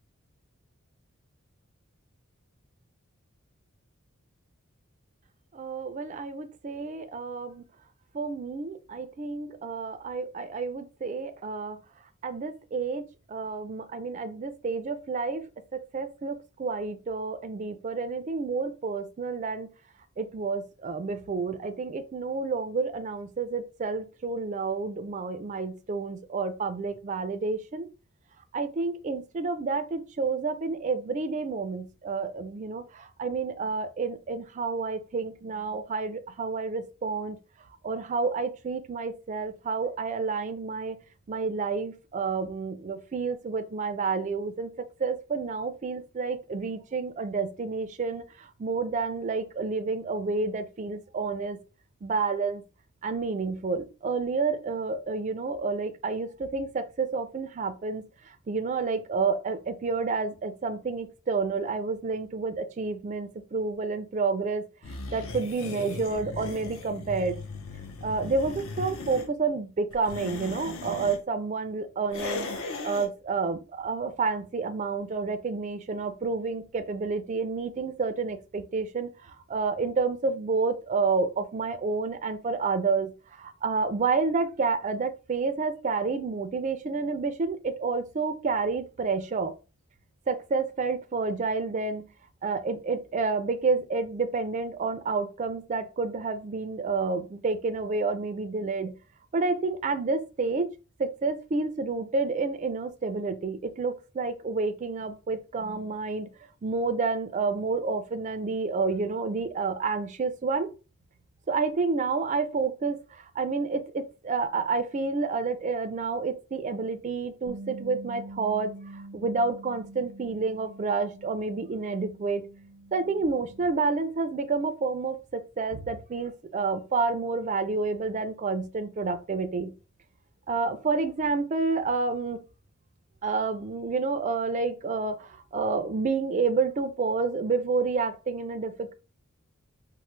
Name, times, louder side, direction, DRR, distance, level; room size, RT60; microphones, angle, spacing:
voice 1, 5.5-7.6 8.1-11.8 12.2-13.0 13.3-15.5 15.7-19.7 20.2-27.9 28.5-37.4 37.8-41.0 41.3-44.7 45.0-51.6 52.0-52.6 53.0-58.0 58.5-64.6 65.1-67.4 68.0-72.5 72.8-89.5 90.3-92.1 92.4-98.9 99.3-100.7 101.0-106.3 106.6-110.7 111.5-122.5 122.9-129.7 130.5-132.4 133.2-138.9, right 4 dB, 35° right, 9 dB, 0.3 m, -29 dB
sound 1, 64.8-69.3 69.9-71.2 72.1-73.1, left 3 dB, 65° left, 0.6 m, -37 dB
Bass guitar, 117.5-123.7, right 2 dB, 85° right, 0.6 m, -45 dB
3.0 x 2.0 x 3.1 m, 0.32 s
head